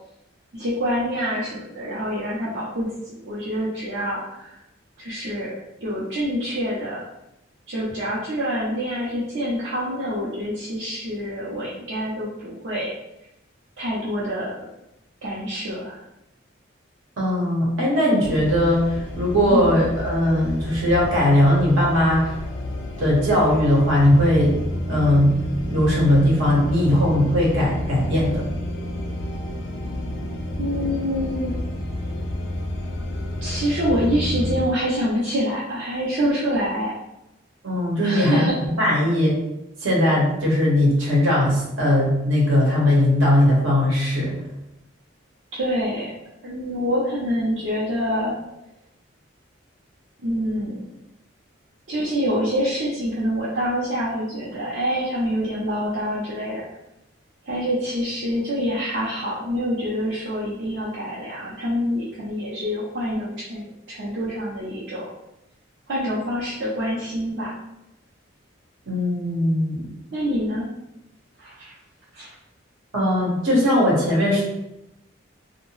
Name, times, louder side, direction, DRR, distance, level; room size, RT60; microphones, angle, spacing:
voice 1, 0.5-4.6 5.0-7.0 7.7-12.9 13.8-14.6 15.2-16.0 19.5-19.7 30.5-31.5 33.4-37.0 38.0-38.5 45.5-46.1 46.4-48.4 50.2-50.9 51.9-56.6 57.4-65.1 65.9-67.5 70.1-70.7 71.4-71.7 72.1-72.3, equal, 70° right, -8 dB, 0.6 m, -26 dB
voice 2, 17.2-22.4 23.0-24.6 24.9-28.4 37.6-39.3 39.8-44.4 68.9-70.0 72.9-74.4, left 1 dB, 85° right, -4 dB, 1.0 m, -19 dB
sound 1, 18.2-34.7, left 1 dB, 70° left, 0.4 m, -30 dB
2.7 x 2.1 x 3.0 m, 0.89 s
head